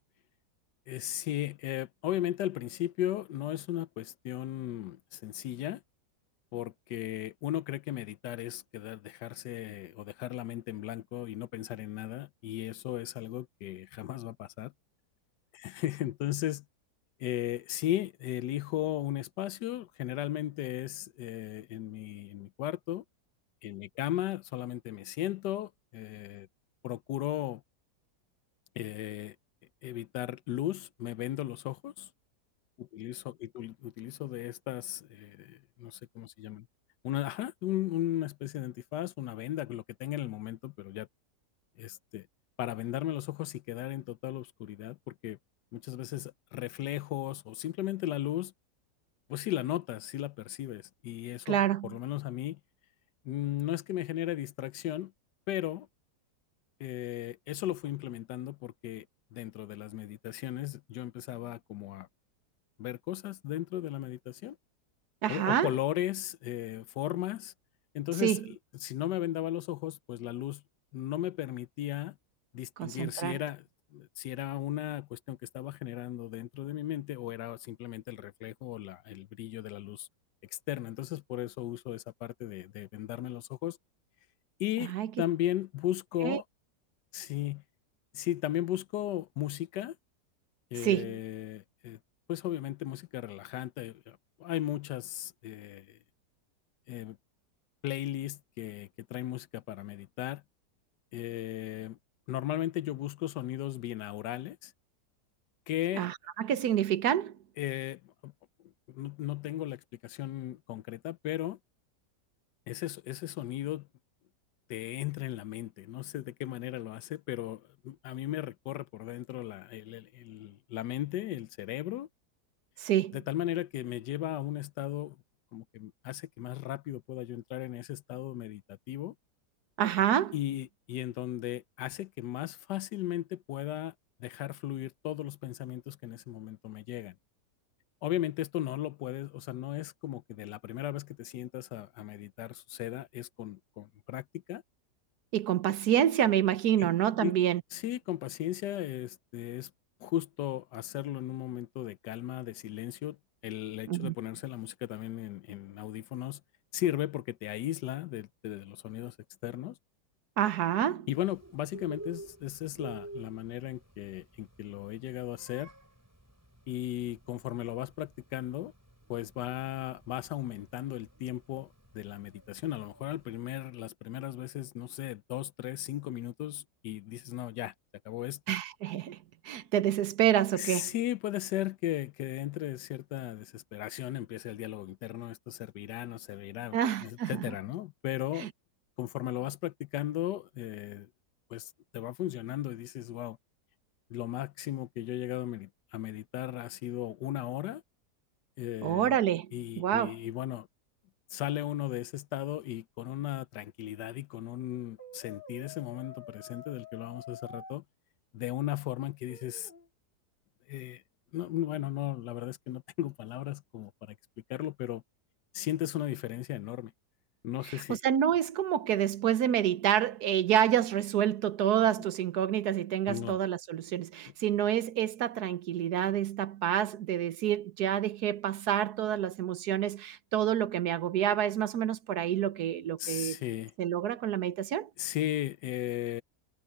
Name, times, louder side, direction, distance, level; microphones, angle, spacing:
voice 1, 0.9-5.8 6.5-14.7 15.5-16.6 17.2-23.0 23.6-26.5 26.8-27.6 28.8-29.4 29.8-32.1 32.8-36.7 37.0-41.1 41.8-42.3 42.6-45.4 45.7-48.5 49.3-52.6 53.2-55.1 55.5-55.9 56.8-59.1 59.3-62.1 62.8-64.6 65.3-67.5 67.9-68.4 68.8-70.6 70.9-72.2 72.5-73.7 73.9-80.1 80.7-83.8 84.6-86.4 87.1-87.6 88.1-90.0 90.7-92.0 92.3-96.0 96.9-97.2 97.8-100.4 101.1-102.0 102.3-104.7 105.7-106.1 107.6-108.3 108.9-111.6 112.7-113.9 114.7-122.1 123.1-125.2 125.5-129.1 130.3-133.9 134.2-137.1 138.0-144.6 146.8-146.9 147.2-147.3 147.7-149.7 150.0-153.2 153.4-156.4 156.7-159.2 159.4-159.8 161.1-165.7 166.7-168.7 169.1-177.7 178.0-178.4 180.5-186.8 187.0-188.5 189.0-191.1 191.5-193.4 194.1-197.8 198.6-199.2 199.5-200.7 201.3-207.8 208.3-209.7 210.7-211.0 211.3-214.2 214.5-215.0 215.5-216.9 217.4-218.0 223.1-223.4 233.0-233.7 235.0-236.2, left 13 dB, 85° left, 1.3 m, -36 dB
voice 2, 51.5-51.9 65.2-65.7 68.2-68.4 72.8-73.4 84.8-85.1 86.2-86.4 90.8-91.2 105.9-107.4 122.8-123.2 129.8-130.4 145.3-147.6 153.9-154.1 160.4-161.1 178.5-179.2 179.4-180.9 186.7-187.5 188.4-188.5 198.8-199.5 199.8-200.1 217.9-233.4 233.8-234.9, right 10 dB, 70° right, 1.3 m, -28 dB
Bird, 161.2-173.3, right 2 dB, 10° right, 5.5 m, -50 dB
Brass instrument, 205.0-207.7 209.3-209.9, left 5 dB, 30° left, 3.8 m, -48 dB
omnidirectional pair, 1.8 m